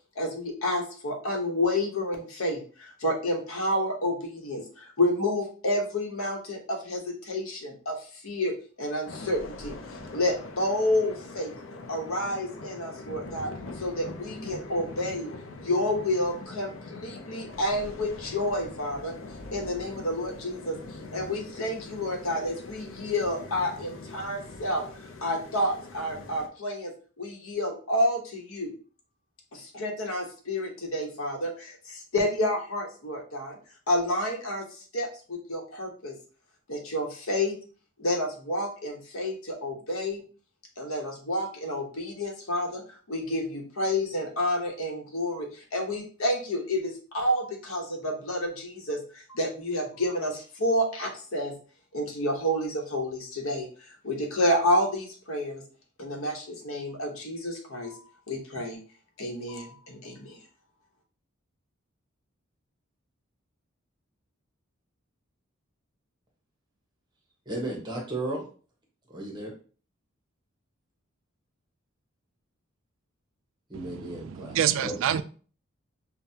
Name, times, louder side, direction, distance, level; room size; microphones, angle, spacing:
voice 1, 0.1-8.0 8.2-9.7 10.1-11.5 11.9-13.5 13.8-15.3 15.6-19.1 19.5-20.8 21.1-24.8 25.2-28.7 29.5-33.6 33.9-36.2 36.7-37.5 38.0-40.2 40.8-42.8 43.1-51.5 51.9-53.7 54.0-55.6 56.0-58.0 58.3-58.8 59.2-60.4, left 1 dB, 85° left, 1.0 m, -29 dB
sound 1, 9.0-26.5, left 2 dB, 65° left, 0.6 m, -43 dB
voice 2, 67.5-68.4 69.1-69.5 73.7-74.9, right 1 dB, 20° right, 1.0 m, -34 dB
voice 3, 73.7-75.2, right 10 dB, 70° right, 0.3 m, -28 dB
5.6 x 2.3 x 2.8 m
head